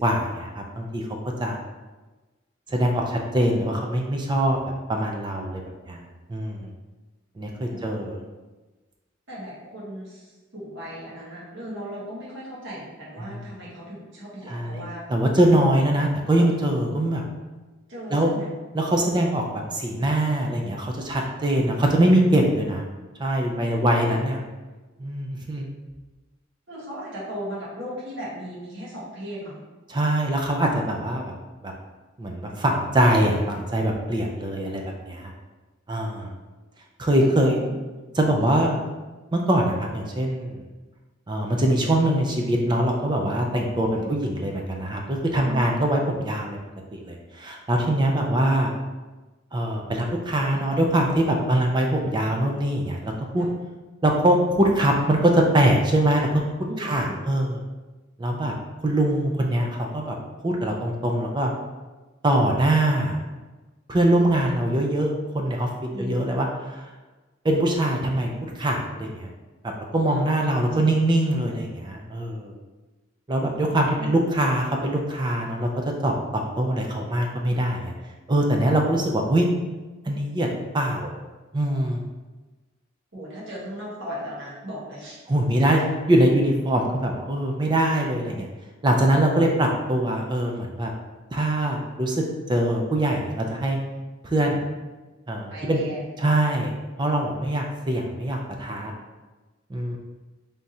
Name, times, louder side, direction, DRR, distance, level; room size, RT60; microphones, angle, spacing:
voice 1, 0.0-1.1 1.4-1.6 2.7-5.6 5.9-6.7 7.4-8.2 13.2-13.4 14.5-14.8 15.1-17.2 18.1-18.3 18.7-22.8 23.2-24.4 25.0-25.7 29.9-31.3 31.6-31.7 32.2-35.3 35.9-36.3 37.0-37.6 38.1-38.8 39.3-40.6 41.3-46.6 46.9-48.7 49.5-53.5 54.0-56.4 56.8-57.6 58.2-60.2 60.4-61.5 62.2-63.2 63.9-66.8 67.4-68.3 68.6-69.3 69.6-72.5 73.3-75.7 76.0-77.9 78.3-79.5 80.0-80.5 80.7-81.1 81.5-82.0 85.3-85.8 86.1-88.5 88.8-90.9 91.3-93.8 94.2-94.6 95.3-95.8 96.2-96.7 97.0-98.9 99.7-100.0, right 1 dB, 20° right, 1 dB, 0.4 m, -23 dB
voice 2, 9.3-15.1 17.9-18.5 23.7-24.1 26.7-29.6 37.4-37.8 38.5-38.8 44.0-44.1 45.4-45.7 53.4-53.5 56.7-57.3 65.9-66.2 70.1-70.3 74.0-74.2 83.1-85.2 85.8-85.9 95.5-96.1, equal, 60° right, -7 dB, 1.4 m, -37 dB
3.5 x 2.6 x 4.1 m, 1.2 s
head